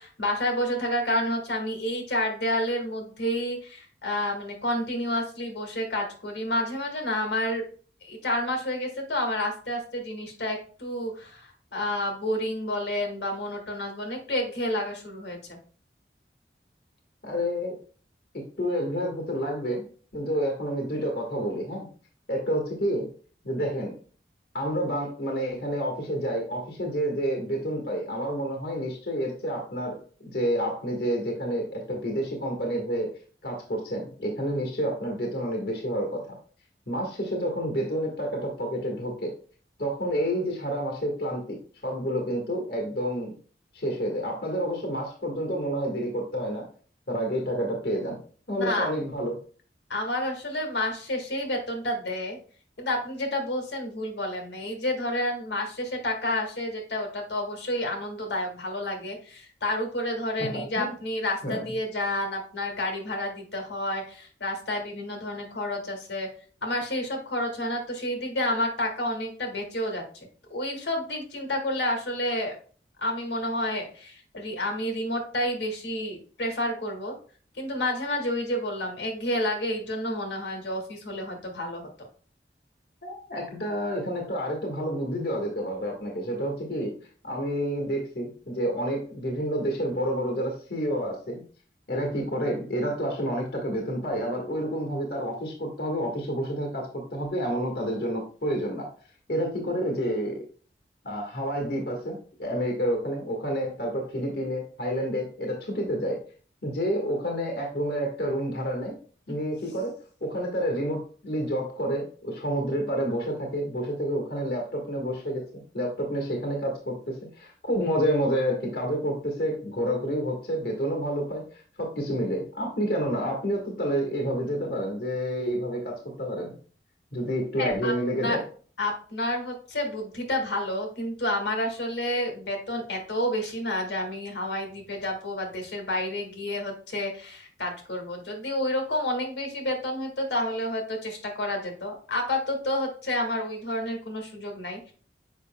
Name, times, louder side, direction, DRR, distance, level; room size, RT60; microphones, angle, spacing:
voice 1, 0.0-7.6 8.0-15.6 48.6-48.9 49.9-52.4 52.8-66.3 66.6-70.0 70.5-72.6 73.0-77.1 77.6-81.9 109.3-109.4 127.6-127.9 128.2-128.4 128.8-144.9, left 1 dB, 80° left, 2 dB, 1.9 m, -30 dB
voice 2, 17.2-17.7 18.3-19.8 20.1-21.9 22.3-23.1 23.4-23.9 24.5-33.1 33.4-36.4 36.9-39.3 39.8-41.6 41.8-43.3 43.7-46.7 47.1-48.2 48.5-49.4 60.4-61.0 61.4-61.7 83.0-86.9 87.2-91.4 91.9-98.9 99.3-100.5 101.0-106.2 106.6-108.9 109.3-126.5 127.1-128.4, equal, 65° left, 0 dB, 1.6 m, -29 dB
7.6 x 5.8 x 2.2 m, 0.42 s
head